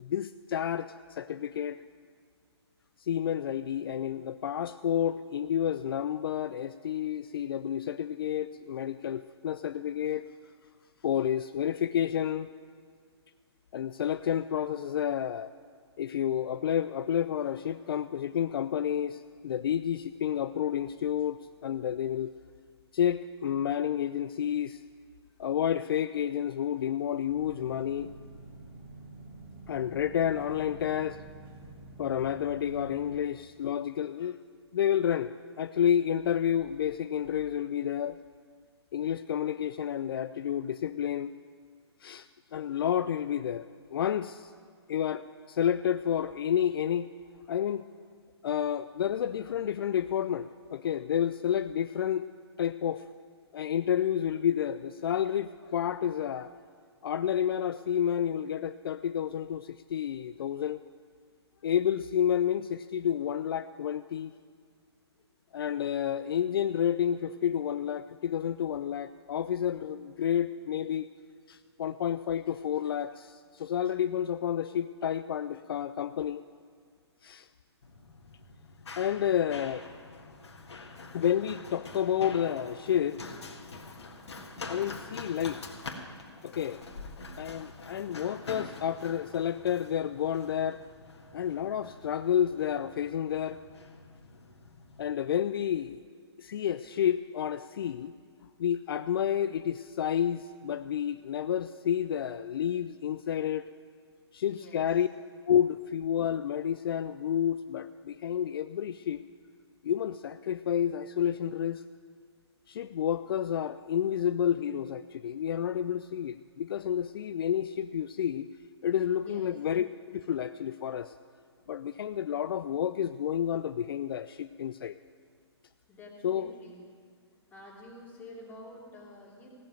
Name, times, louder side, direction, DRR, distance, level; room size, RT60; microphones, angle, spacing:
voice 1, 0.0-1.8 3.0-10.2 11.0-12.5 13.7-15.5 16.0-22.3 22.9-24.8 25.4-28.1 29.7-31.2 32.0-34.4 34.7-38.2 38.9-41.3 42.0-44.5 44.9-47.1 47.5-47.8 48.4-52.3 52.6-53.0 53.5-56.5 57.0-60.8 61.6-64.3 65.5-71.1 71.5-76.4 77.2-77.5 79.0-79.9 81.1-83.4 84.7-85.6 86.4-86.8 87.4-90.8 91.3-93.6 95.0-96.0 96.4-98.1 98.4-103.7 104.3-105.1 105.5-109.2 109.8-111.8 112.7-118.5 118.8-121.1 121.7-124.9 126.2-126.5, left 9 dB, 55° left, 12 dB, 0.4 m, -30 dB
sound 1, 27.2-33.2, right 2 dB, 35° right, 4.0 m, -48 dB
Run, 77.8-95.1, left 3 dB, 75° left, 1.7 m, -46 dB
voice 2, 104.4-104.9 119.2-119.5 125.9-126.8 127.5-129.5, left 1 dB, 10° left, -4 dB, 3.1 m, -48 dB
16.5 x 7.3 x 9.2 m, 2.1 s
hypercardioid pair, 140°, 14 cm